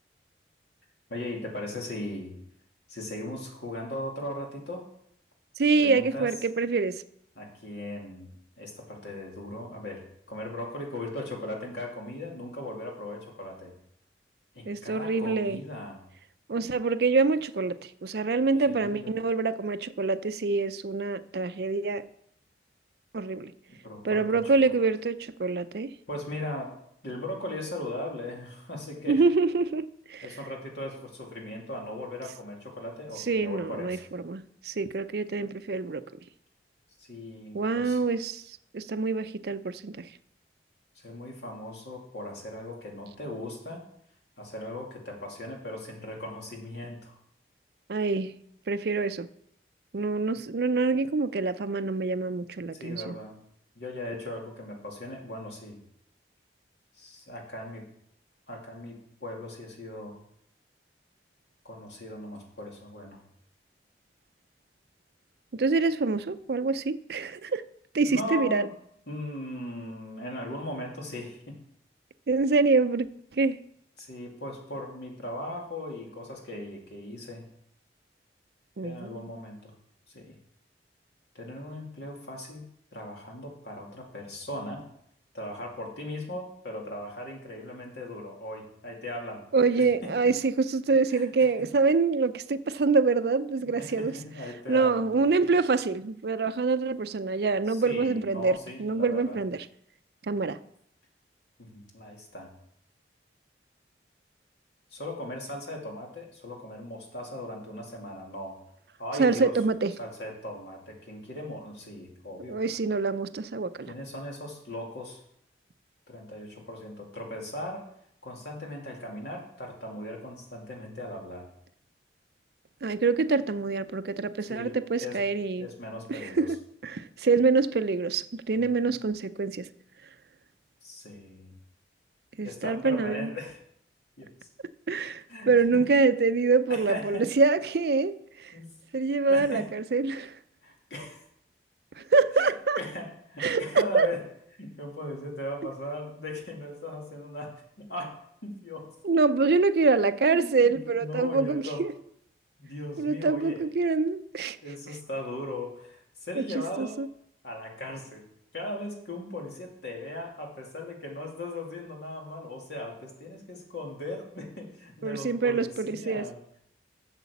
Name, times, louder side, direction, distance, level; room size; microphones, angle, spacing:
voice 1, 1.1-2.3 2.9-4.9 5.8-6.3 7.4-8.3 8.6-13.7 14.5-16.0 18.6-19.1 23.8-24.5 26.1-26.8 27.0-29.2 30.2-34.0 37.0-38.0 40.9-43.8 44.4-47.2 52.7-53.4 53.7-55.8 56.9-57.9 58.5-60.2 61.6-63.2 68.1-68.7 69.1-71.6 74.0-77.5 78.8-79.7 80.1-80.4 81.3-82.7 82.9-84.8 85.3-89.4 89.8-90.3 91.1-91.7 93.6-95.1 97.7-99.4 101.6-102.5 104.9-108.6 109.0-109.6 110.0-112.6 113.9-115.2 116.1-117.9 118.2-121.5 124.5-125.2 125.6-126.5 128.5-128.9 130.8-131.5 132.4-133.6 134.2-134.5 135.3-135.8 136.7-137.3 138.5-138.7 139.3-139.7 140.6-141.2 142.4-142.5 142.8-144.2 144.6-148.2 148.4-148.9 150.3-151.9 152.6-153.6 154.6-157.0 157.4-158.3 158.5-166.4, left 1 dB, 70° left, 2.6 m, -38 dB
voice 2, 5.6-7.0 14.6-15.6 16.5-22.1 23.1-23.5 24.0-25.9 29.1-30.3 33.3-36.0 37.5-38.4 38.7-40.1 47.9-48.3 48.7-49.3 49.9-53.1 65.5-67.6 67.9-68.7 72.3-73.1 73.3-73.6 78.8-79.1 89.5-94.1 94.7-99.6 100.2-100.6 109.2-109.9 112.5-113.9 122.8-125.7 126.1-126.6 126.8-129.7 132.4-133.3 134.9-138.5 138.9-140.4 142.0-142.8 143.4-144.1 149.0-151.9 153.0-154.6 156.8-157.1 165.0-166.2, right 4 dB, 60° right, 0.5 m, -25 dB
8.1 x 7.4 x 7.1 m
head